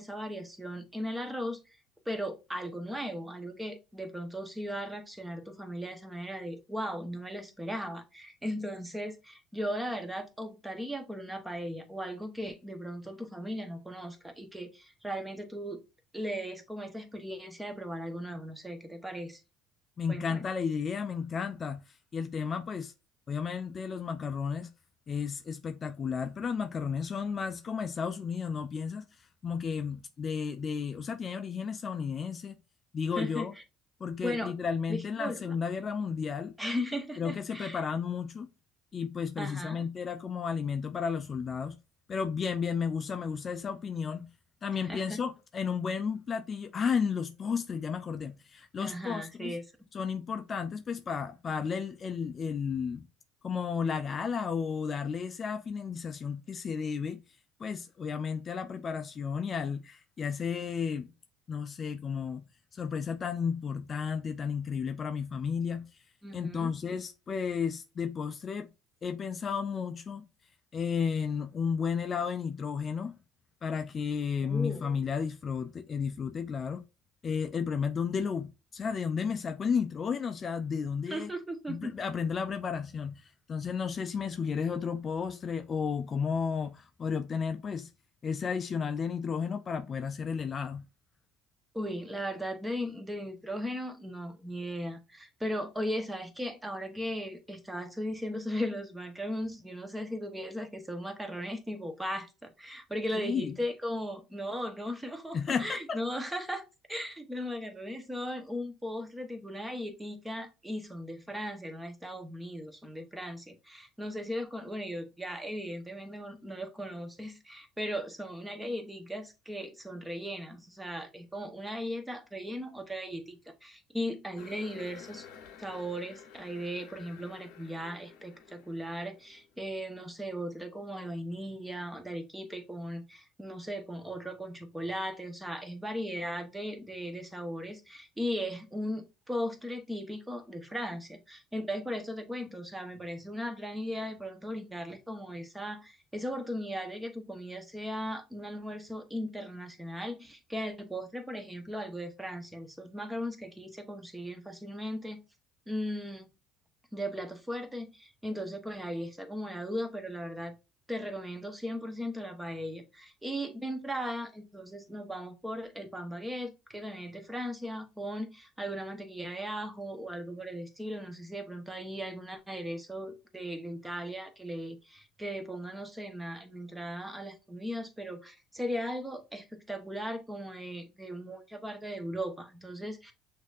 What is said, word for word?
esa variación en el arroz, pero algo nuevo, algo que de pronto sí va a reaccionar tu familia de esa manera de, wow, no me lo esperaba. Entonces yo la verdad optaría por una paella o algo que de pronto tu familia no conozca y que realmente tú le des como esta experiencia de probar algo nuevo. No sé, ¿qué te parece? Me Cuéntame. encanta la idea, me encanta. Y el tema, pues, obviamente los macarrones es espectacular, pero los macarrones son más como Estados Unidos, ¿no piensas? Como que de, de, o sea, tiene origen estadounidense, digo yo, porque Bueno, literalmente en la disculpa. Segunda Guerra Mundial creo que se preparaban mucho y pues Ajá. precisamente era como alimento para los soldados. Pero bien, bien, me gusta, me gusta esa opinión. También pienso en un buen platillo. Ah, en los postres, ya me acordé. Los Ajá, sí, postres eso. son importantes pues para darle el, el- el- como la gala o darle esa finalización que se debe pues obviamente a la preparación y al y a ese, no sé, como sorpresa tan importante, tan increíble para mi familia. Ujú. Entonces, pues de postre he pensado mucho en un buen helado de nitrógeno para que mi Uh, familia disfrute, eh, disfrute, claro. Eh, el problema es dónde lo, o sea, de dónde me saco el nitrógeno, o sea, de dónde pre- aprendo la preparación. Entonces, no sé si me sugieres otro postre o cómo podría obtener, pues, ese adicional de nitrógeno para poder hacer el helado. Uy, la verdad de, de nitrógeno, no, ni idea. Pero oye, ¿sabes qué? Ahora que estabas tú diciendo sobre los macarons, yo no sé si tú piensas que son macarrones tipo pasta, porque lo Sí. dijiste como, no, no, no, no, los macarrones son un postre tipo una galletica y son de Francia, no de Estados Unidos, son de Francia. No sé si los con... bueno, yo ya evidentemente no, no los conoces, pero son unas galletitas que son rellenas, o sea, es como una galleta relleno, otra galletica. Y hay de diversos sabores, hay de, por ejemplo, maracuyá espectacular, eh, no sé, otra como de vainilla, de arequipe con, no sé, con otro con chocolate, o sea, es variedad de, de, de sabores y es un postre típico de Francia. Entonces, por esto te cuento, o sea, me parece una gran idea de pronto brindarles como esa esa oportunidad de que tu comida sea un almuerzo internacional, que el postre, por ejemplo, algo de Francia, esos macarons que aquí se consiguen fácilmente, mm, de plato fuerte, entonces pues ahí está como la duda, pero la verdad te recomiendo cien por ciento la paella. Y de entrada, entonces nos vamos por el pan baguette, que también es de Francia, con alguna mantequilla de ajo o algo por el estilo. No sé si de pronto hay algún aderezo de, de Italia que le, que le pongan, no sé, en la, en la entrada a las comidas, pero sería algo espectacular como de, de mucha parte de Europa. Entonces,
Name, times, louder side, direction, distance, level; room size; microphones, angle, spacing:
voice 1, 0.0-1.8 2.1-15.8 16.1-19.4 20.1-20.4 33.2-33.5 34.2-34.5 34.9-35.5 36.6-37.8 39.4-39.9 44.8-45.2 48.8-49.7 66.2-66.7 74.4-74.9 81.1-82.0 91.7-125.3 125.6-155.2 155.7-156.3 156.9-160.5 160.9-183.1, equal, 10° right, 0.9 m, -37 dB
voice 2, 20.0-21.8 22.1-22.9 23.3-24.7 25.1-29.0 29.4-32.6 32.9-33.5 34.0-36.5 37.2-38.5 38.9-41.8 42.1-44.3 44.6-49.6 49.9-53.0 53.4-57.2 57.6-61.1 61.5-62.4 62.7-65.9 66.3-68.7 69.0-70.2 70.7-73.2 73.6-76.8 77.2-81.3 81.7-87.9 88.2-90.8 103.1-103.6 105.3-106.0, left 6 dB, 35° left, 0.4 m, -33 dB
sound 1, 124.4-129.7, left 8 dB, 80° left, 0.7 m, -52 dB
6.2 x 2.7 x 2.4 m
supercardioid pair, 90°, 0 cm